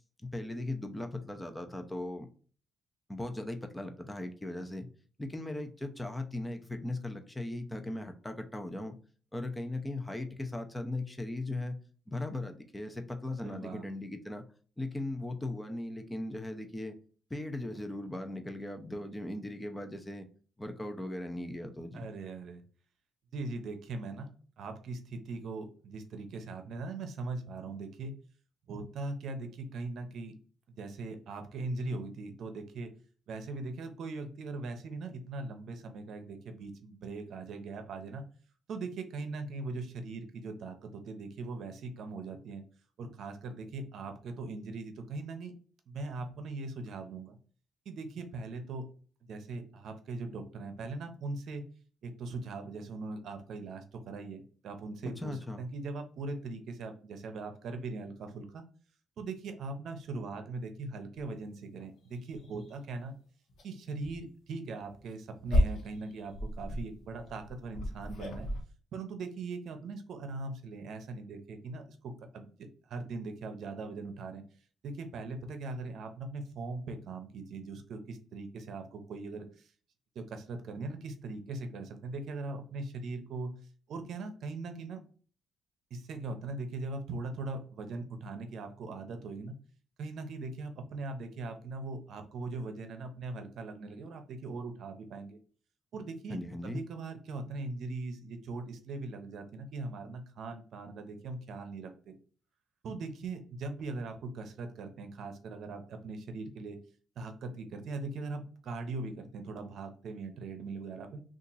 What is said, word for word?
पहले देखिए दुबला-पतला ज़्यादा था, तो बहुत ज़्यादा ही पतला लगता था हाइट की वज़ह से। लेकिन मेरा एक जो चाहत थी ना, एक फ़िटनेस का लक्ष्य यही था कि मैं हट्टा-कट्टा हो जाऊँ और कहीं न कहीं हाइट के साथ-साथ ना एक शरीर जो है भरा-भरा दिखे, ऐसे पतला-सा अरे ना दिखे वाह! डंडी की तरह। लेकिन वो तो हुआ नहीं, लेकिन जो है देखिए पेट जो है ज़रूर बाहर निकल गया अब तो जिम इंजरी के बाद, जैसे वर्कआउट वग़ैरह नहीं किया तो। जी। अरे, अरे! जी, जी। देखिए, मैं ना आपकी स्थिति को जिस तरीके से आपने ना मैं समझ पा रहा हूँ। देखिए, होता क्या देखिए कहीं न कहीं जैसे आपके इंजरी हो गई थी, तो देखिए वैसे भी देखिए कोई व्यक्ति अगर वैसे भी ना इतना लंबे समय का एक देखिए बीच में ब्रेक आ जाए, गैप आ जाए ना, तो देखिए कहीं न कहीं वो जो शरीर की जो ताकत होती है देखिए वो वैसे ही कम हो जाती है। और ख़ासकर देखिए आपके तो इंजरी थी, तो कहीं न कहीं मैं आपको ना ये सुझाव दूँगा कि देखिए पहले तो जैसे आपके जो डॉक्टर हैं, पहले ना आप उनसे एक तो सुझाव जैसे उन्होंने आपका इलाज तो करा ही है, तो आप उनसे अच्छा, पूछ सकते अच्छा। हैं कि जब आप पूरे तरीके से आप जैसे अब आप कर भी रहे हैं हल्का-फुल्का, तो देखिए आप ना शुरुआत में देखिए हल्के वज़न से करें। देखिए होता क्या है ना कि शरीर ठीक है, आपके सपने हैं, कहीं न कहीं आपको काफ़ी एक बड़ा ताकतवर इंसान बनना है। परंतु देखिए ये क्या होता है ना, इसको आराम से लें, ऐसा नहीं देखिए कि ना इसको क अब ज हर दिन देखिए आप ज़्यादा वज़न उठा रहे हैं। देखिए पहले पता है क्या करें, आप ना अपने फ़ॉर्म पे काम कीजिए, जिसको किस तरीके से आपको कोई अगर जो कसरत करनी है ना, किस तरीके से कर सकते हैं। देखिए अगर आप अपने शरीर को और क्या है ना, कहीं न कहीं ना इससे क्या होता है ना देखिए जब आप थोड़ा-थोड़ा वज़न उठाने की आपको आदत होएगी ना, कहीं न कहीं देखिए आप अपने आप देखिए आपकी ना वो आपको वो जो वज़न है ना अपने आप हल्का लगने लगेगा और आप देखिए और उठा भी पाएँगे। और हाँ देखिए जी, हाँ जी। कभी-कभार क्या होता है ना, इंजरीज़ ये चोट इसलिए भी लग जाती है ना कि हमारा ना खान-पान का देखिए हम ख़्याल नहीं रखते। तो देखिए, जब भी अगर आप कोई कसरत करते हैं, ख़ासकर अगर आप अपने शरीर के लिए ताकत की करते हैं या देखिए अगर आप कार्डियो भी करते हैं, थोड़ा भागते भी हैं ट्रेडमिल वगैरह पे,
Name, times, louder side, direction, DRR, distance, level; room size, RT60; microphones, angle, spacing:
voice 1, 0.2-2.3 3.1-4.9 5.2-9.0 9.3-11.8 12.1-14.4 14.8-16.9 17.3-20.2 20.6-22.1 55.0-55.6 96.3-96.8, left 2 dB, 10° left, 6 dB, 0.6 m, -38 dB
voice 2, 13.4-13.9 21.9-22.6 23.3-24.3 24.6-28.1 28.7-30.3 30.7-32.9 33.3-38.2 38.7-42.6 43.0-45.5 45.9-47.4 47.9-48.8 49.2-51.6 52.0-58.6 59.2-63.1 63.6-68.5 68.9-74.4 74.8-79.7 80.1-83.5 83.9-85.0 85.9-89.5 90.0-95.4 95.9-102.1 102.8-106.8 107.2-111.2, right 3 dB, 70° right, 7 dB, 0.7 m, -40 dB
sound 1, 61.2-61.3 61.8-61.9 62.3-62.7 63.5-63.7 64.0-64.2 64.8-68.6, left 1 dB, 70° left, 1.0 m, -33 dB
2.8 x 2.5 x 3.9 m, 0.42 s
cardioid pair, 90°, 0 cm